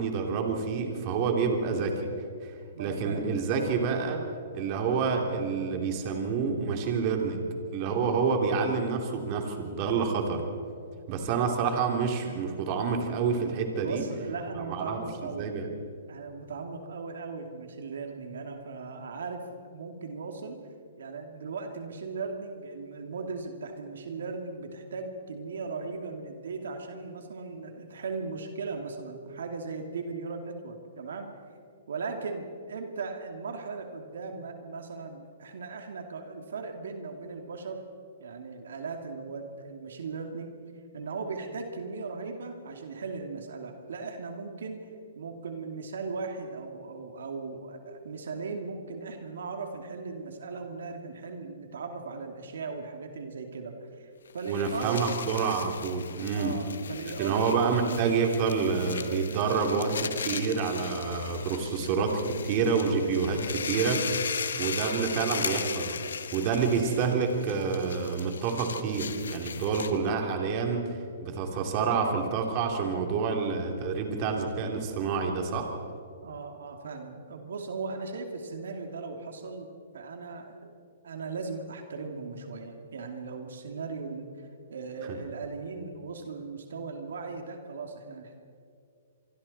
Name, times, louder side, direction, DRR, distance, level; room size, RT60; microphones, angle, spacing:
voice 1, 0.0-2.0 2.4-2.5 2.8-4.2 4.5-7.5 7.7-10.4 11.1-14.0 14.7-15.7 54.4-56.5 57.2-64.2 64.6-65.9 66.3-75.7, right 5 dB, 35° right, 2 dB, 3.2 m, -28 dB
voice 2, 2.7-3.3 12.3-12.5 13.7-15.6 16.1-20.6 21.0-31.3 31.9-37.8 38.2-40.5 40.9-44.9 45.2-55.0 56.3-57.5 76.2-80.7 81.0-88.4, right 4 dB, 80° right, 4 dB, 2.5 m, -38 dB
sound 1, 54.3-70.1, left 6 dB, 90° left, 1.3 m, -37 dB
25.5 x 25.0 x 4.3 m, 2.4 s
hypercardioid pair, 150°, 0 cm